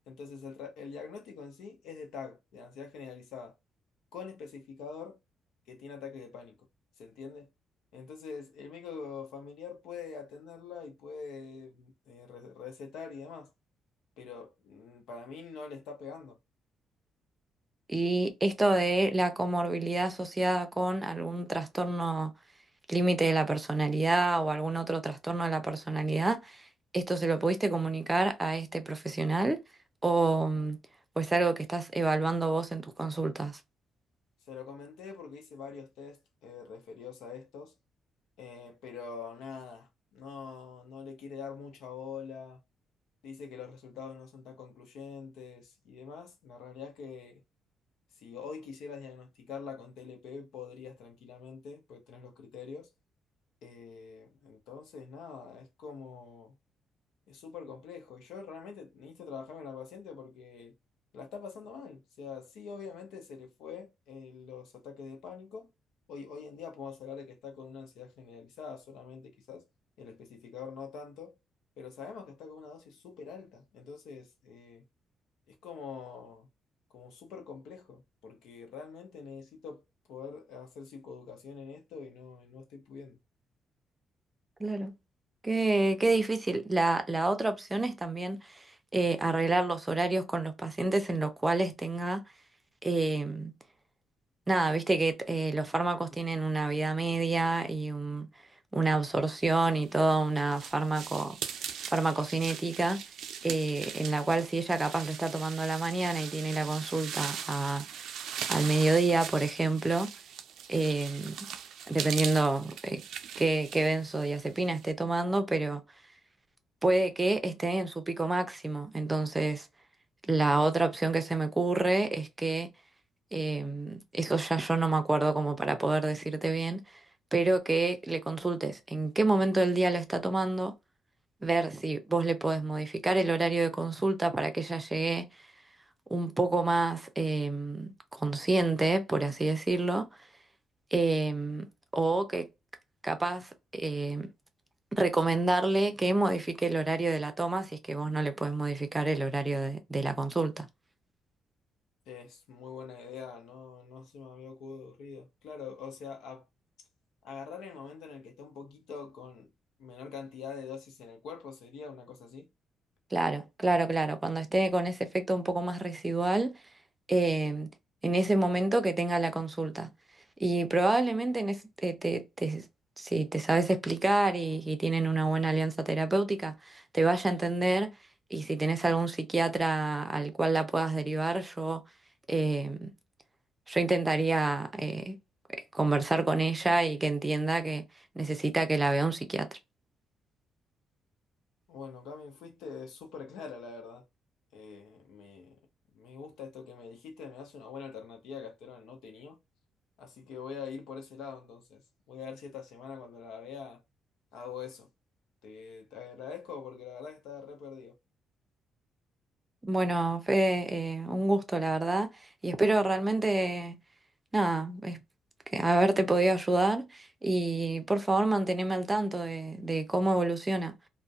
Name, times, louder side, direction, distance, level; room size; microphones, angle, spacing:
voice 1, 0.1-3.5 4.1-5.2 5.7-6.5 7.0-7.5 7.9-13.5 14.2-16.4 34.5-37.7 38.4-42.6 43.2-47.4 48.1-52.9 53.6-56.5 57.3-60.7 61.1-65.7 66.1-69.7 70.0-71.3 71.8-74.8 75.5-76.5 76.9-79.8 80.1-83.2 152.1-156.4 157.2-159.5 159.8-162.5 191.7-194.0 194.5-195.6 195.9-199.4 200.0-201.8 202.1-203.8 204.3-204.9 205.4-208.0, left 6 dB, 85° left, 0.7 m, -44 dB
voice 2, 17.9-22.3 22.9-26.6 26.9-29.6 30.0-30.8 31.2-33.6 84.6-84.9 85.4-88.6 88.9-92.2 92.8-93.5 94.5-98.3 98.7-101.4 101.9-103.0 103.4-107.8 108.5-110.1 110.7-111.3 111.9-113.0 113.4-115.8 116.8-119.7 120.2-122.7 123.3-126.8 127.3-130.7 131.4-135.2 136.1-137.9 138.2-140.1 140.9-141.7 141.9-142.5 143.0-144.3 144.9-150.7 163.1-166.5 167.1-167.7 168.0-169.9 170.4-172.6 173.0-177.9 178.3-181.8 182.3-182.9 183.7-185.2 185.7-187.8 188.2-189.6 209.6-212.1 212.4-213.8 214.3-215.0 215.5-220.7, right 2 dB, 20° right, 0.5 m, -28 dB
sound 1, 99.7-114.9, right 8 dB, 75° right, 0.4 m, -40 dB
2.5 x 2.1 x 2.3 m
cardioid pair, 90°, 0 cm